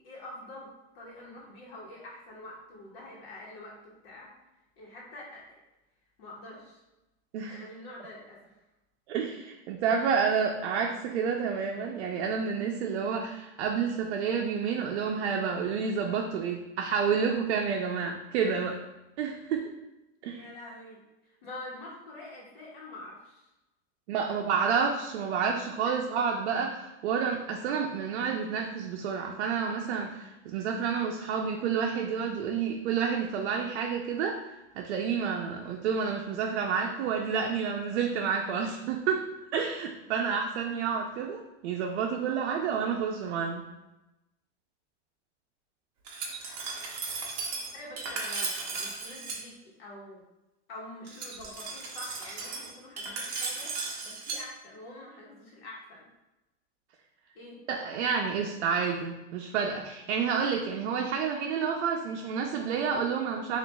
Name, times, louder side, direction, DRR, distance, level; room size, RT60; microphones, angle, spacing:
voice 1, 0.0-4.4 4.8-5.5 6.2-6.8 7.5-8.5 20.3-23.5 24.2-24.4 25.8-25.9 47.7-50.2 50.7-53.7 54.0-56.1 57.3-57.6, left 2 dB, 60° left, -3 dB, 1.1 m, -46 dB
voice 2, 7.3-7.6 9.1-18.8 19.2-19.7 20.2-20.5 24.1-39.2 39.5-43.7 57.7-63.6, right 6 dB, 80° right, 1 dB, 0.5 m, -29 dB
Glass, 46.1-49.4 51.1-54.4, right 4 dB, 40° right, 0.7 m, -36 dB
6.9 x 2.5 x 2.2 m, 0.97 s
supercardioid pair, 175°, 33 cm